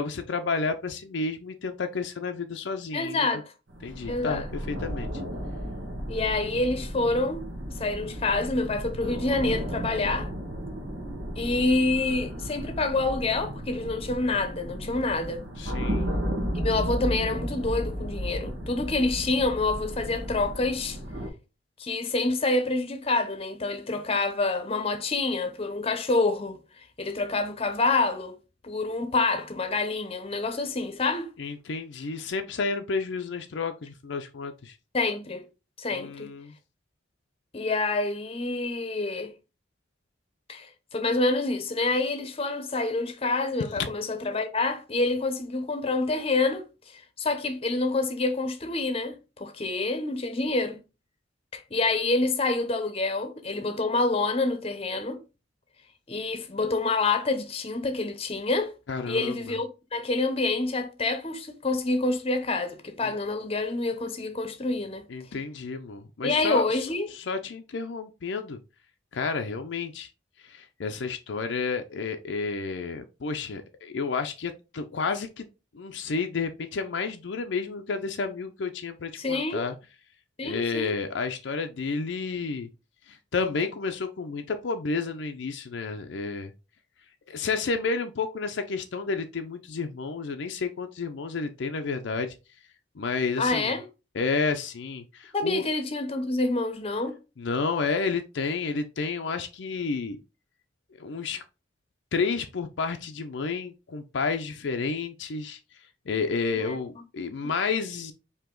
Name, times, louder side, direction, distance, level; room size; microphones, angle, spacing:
voice 1, 0.0-3.3 3.8-5.1 15.6-16.1 31.4-34.8 35.9-36.5 43.8-43.9 58.9-59.5 63.0-63.1 65.1-68.6 69.1-70.1 70.4-75.5 75.7-79.7 80.4-82.7 83.1-86.5 87.3-92.3 93.0-93.7 94.1-95.6 97.4-100.2 101.0-101.4 102.1-105.6 106.1-108.1, left 4 dB, 65° left, 0.5 m, -31 dB
voice 2, 2.9-3.4 4.1-4.5 6.1-7.4 7.7-10.3 11.4-15.4 16.5-21.0 21.8-26.6 27.0-28.4 28.6-31.3 34.9-35.4 35.8-36.3 37.5-39.3 40.5-50.8 51.5-55.2 56.1-58.7 59.1-59.7 59.9-65.1 66.2-67.1 79.2-79.7 80.4-80.9 93.4-93.9 95.3-97.2 106.5-106.8, left 3 dB, 30° left, 0.7 m, -27 dB
sound 1, 3.7-21.3, equal, 80° right, 1.2 m, -34 dB
4.7 x 2.9 x 3.7 m
head